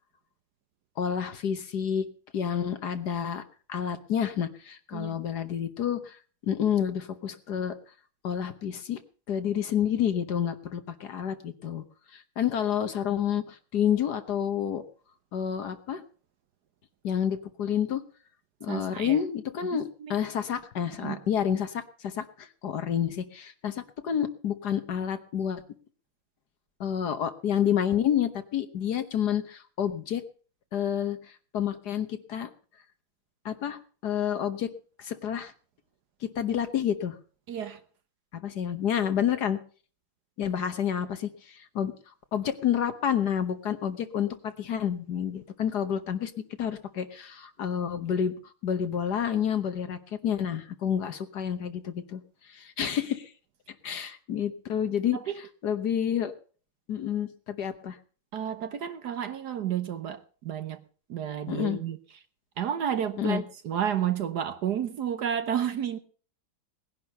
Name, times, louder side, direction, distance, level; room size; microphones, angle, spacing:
voice 1, 1.0-2.0 2.3-3.4 3.7-7.8 8.2-9.0 9.3-11.8 12.1-14.8 15.3-16.0 17.0-18.0 18.6-25.6 26.8-30.2 30.7-32.5 33.4-34.7 35.0-35.5 36.2-37.2 38.3-39.6 40.4-41.9 42.3-46.3 46.6-48.3 48.6-53.3 53.8-55.2 55.6-56.3 56.9-58.0 61.5-61.8 63.2-63.4, left 9 dB, 55° left, 1.5 m, -29 dB
voice 2, 18.7-19.2 19.7-20.2 21.0-21.2 37.5-37.8 55.1-55.4 58.3-60.8 61.1-62.0 62.6-66.0, right 9 dB, 60° right, 1.3 m, -31 dB
18.5 x 10.5 x 5.4 m
omnidirectional pair, 2.2 m